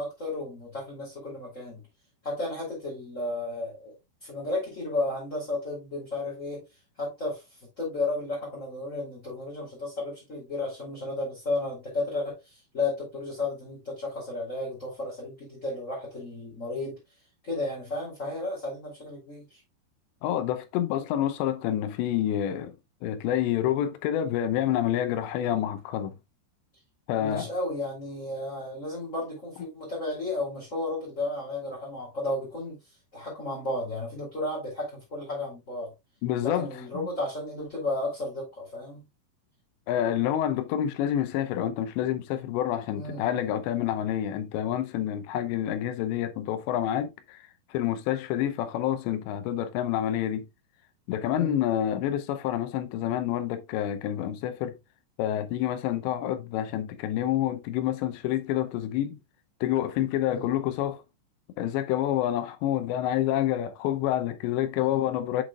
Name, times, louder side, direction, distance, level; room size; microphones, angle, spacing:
voice 1, 0.0-1.8 2.2-6.6 7.0-17.0 17.4-19.6 27.1-32.8 33.1-35.9 36.4-39.0 42.9-43.5 51.3-51.6 60.3-60.5 64.8-65.0, left 2 dB, 20° left, 3.0 m, -33 dB
voice 2, 20.2-22.8 23.0-26.2 27.1-27.5 36.2-36.7 36.9-37.1 39.9-47.4 47.7-50.5 51.1-54.8 55.2-59.2 59.6-61.0 61.6-65.4, left 11 dB, 85° left, 3.1 m, -28 dB
8.0 x 6.1 x 2.4 m
omnidirectional pair, 5.0 m